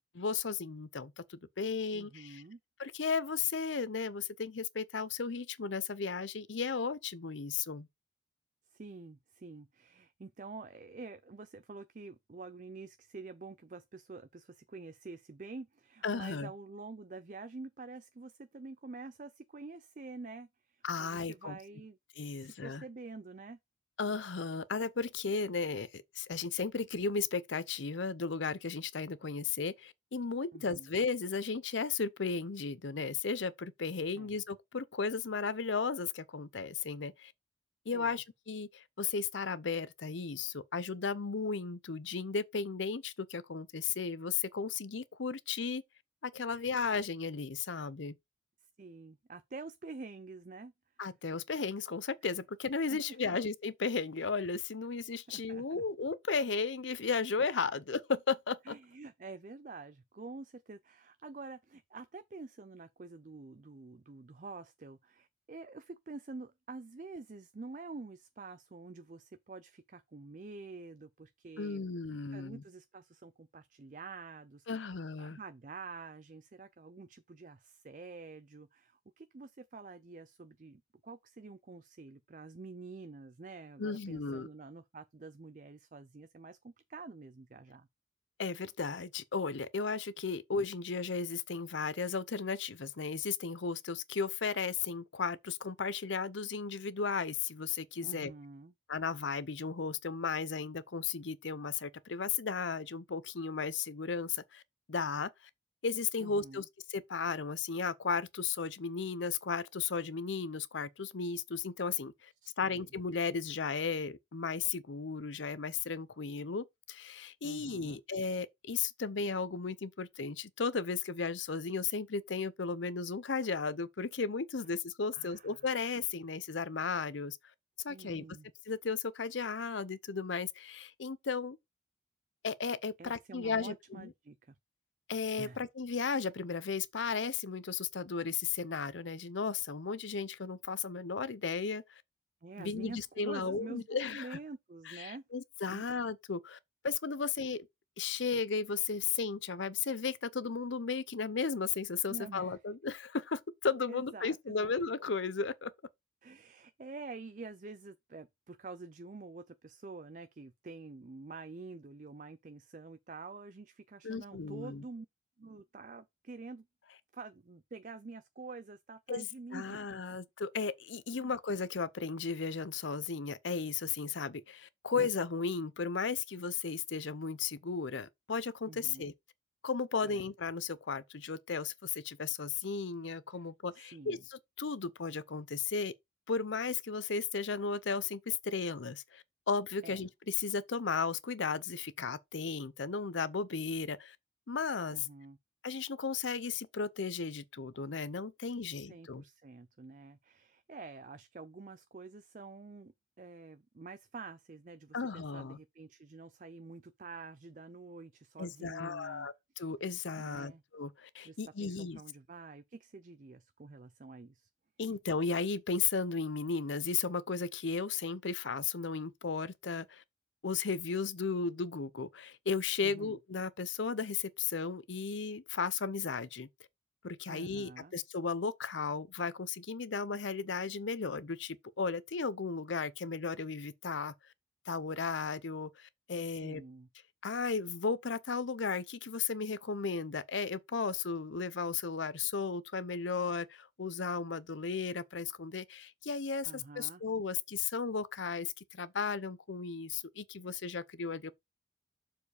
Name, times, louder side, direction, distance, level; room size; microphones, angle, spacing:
voice 1, 0.1-2.4 2.8-7.9 16.0-16.5 20.8-21.6 22.2-22.8 24.0-37.3 37.9-45.8 46.2-48.2 51.0-58.7 71.6-72.6 74.7-75.4 83.8-84.5 88.4-98.3 98.9-104.6 104.9-105.3 105.8-127.4 127.8-128.2 128.7-131.6 132.4-134.1 135.1-141.8 142.6-144.4 144.9-146.6 146.8-147.7 148.0-155.7 164.0-164.8 169.1-169.3 169.5-179.1 179.6-185.9 186.3-194.2 194.5-195.1 195.6-199.2 204.9-205.6 208.4-212.0 214.8-220.0 220.4-226.5 227.0-234.1 234.7-236.6 237.2-251.3, left 5 dB, 90° left, 0.7 m, -35 dB
voice 2, 1.9-2.6 8.7-22.0 22.3-23.6 30.5-30.9 34.1-34.3 37.9-38.2 46.5-46.7 47.7-47.9 48.8-50.7 52.9-53.4 55.3-55.8 58.6-71.8 72.1-87.9 98.0-98.7 106.2-106.7 112.4-112.8 117.4-118.0 125.1-125.6 127.9-128.5 133.0-134.6 135.4-135.6 142.4-145.2 145.7-145.8 152.1-152.6 153.9-154.7 156.2-165.1 165.4-166.7 167.1-169.8 170.1-170.2 171.2-171.3 178.7-179.1 180.0-180.2 183.3-183.4 183.7-184.2 189.8-190.0 194.9-195.4 198.7-209.3 210.2-210.6 211.2-214.5 222.8-223.2 227.3-227.9 236.4-236.9 246.4-247.0, right 3 dB, 45° right, 0.4 m, -48 dB
7.1 x 4.4 x 4.9 m
head